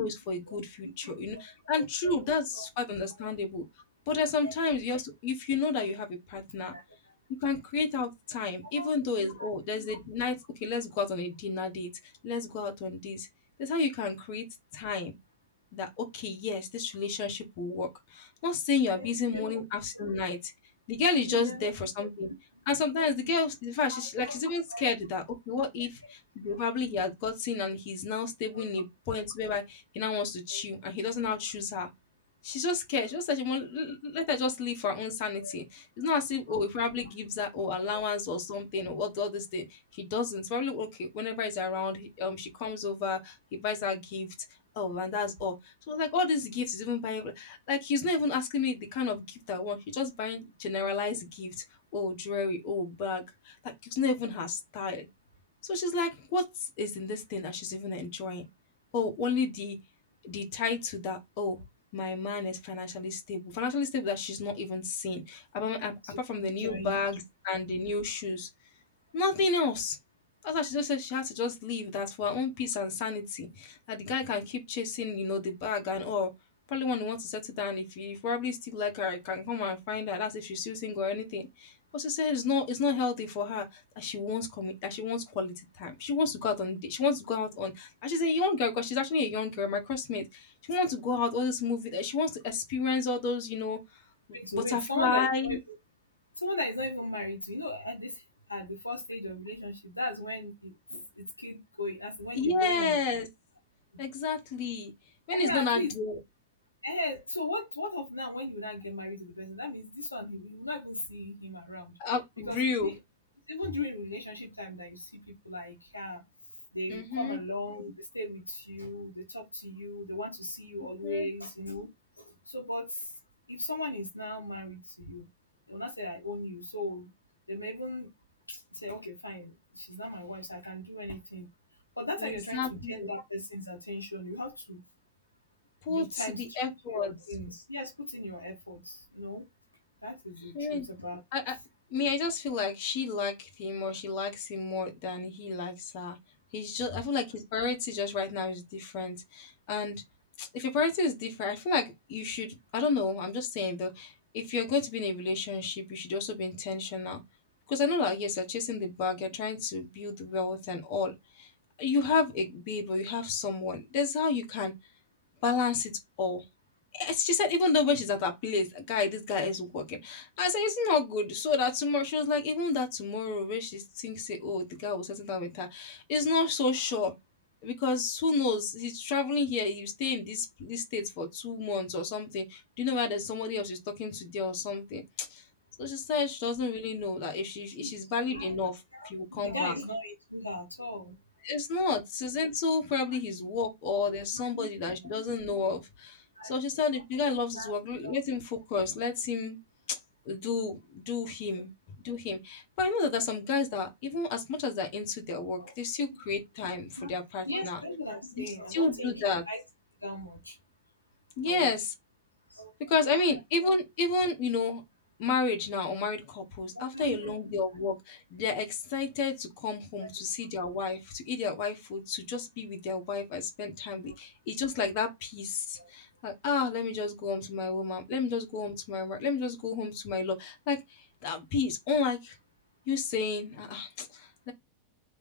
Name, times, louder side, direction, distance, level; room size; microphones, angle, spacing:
voice 1, 0.0-3.6 4.1-6.7 7.4-11.9 12.2-13.3 13.6-14.4 14.7-15.1 15.7-20.5 20.9-22.3 22.7-31.9 32.4-44.3 44.8-51.5 51.9-55.1 55.7-56.5 56.8-58.5 58.9-59.8 60.2-61.6 61.9-68.5 69.1-70.0 70.4-76.3 76.7-93.8 94.5-95.6 102.3-103.3 104.0-104.9 105.3-106.2 112.0-112.9 116.9-117.4 121.0-121.3 132.2-133.1 135.8-137.1 140.5-140.9 141.3-141.5 141.9-146.2 146.5-150.0 150.4-157.2 157.7-161.5 161.8-164.7 165.4-165.9 166.2-166.4 167.0-177.1 177.6-185.4 185.8-188.8 189.0-189.7 191.4-199.6 199.9-200.0 200.2-201.7 202.0-207.8 208.3-208.4 208.7-209.4 211.4-211.9 212.9-214.8 215.2-232.4 232.9-234.5, left 4 dB, 45° left, 1.4 m, -31 dB
voice 2, 2.1-2.7 3.2-3.3 4.4-4.5 5.7-5.9 6.7-6.8 7.5-7.6 8.6-8.9 9.2-9.5 18.9-19.6 21.2-21.7 23.0-23.3 23.9-24.4 24.7-24.9 26.5-26.6 28.5-28.7 30.5-30.6 33.3-33.4 35.4-35.6 36.5-36.6 66.0-66.9 94.3-95.6 96.4-98.2 98.5-103.0 105.3-106.0 106.8-111.9 112.5-113.0 113.5-116.2 116.7-121.9 122.5-123.1 123.5-125.3 125.7-127.1 127.5-128.1 128.5-131.5 132.0-134.8 135.9-139.4 140.0-141.2 146.8-147.0 187.8-187.9 188.3-188.5 188.9-191.2 194.3-194.7 195.5-195.6 196.4-196.9 197.5-197.7 198.0-198.1 201.5-201.6 205.6-205.7 206.1-206.2 207.0-207.1 207.4-209.6 210.0-210.6 211.4-211.7 212.5-212.7 213.0-213.3 216.7-217.4 220.0-220.1 224.0-224.1 225.8-225.9, left 1 dB, 85° left, 1.1 m, -37 dB
3.4 x 3.2 x 3.2 m
figure-of-eight pair, 90°, 0 cm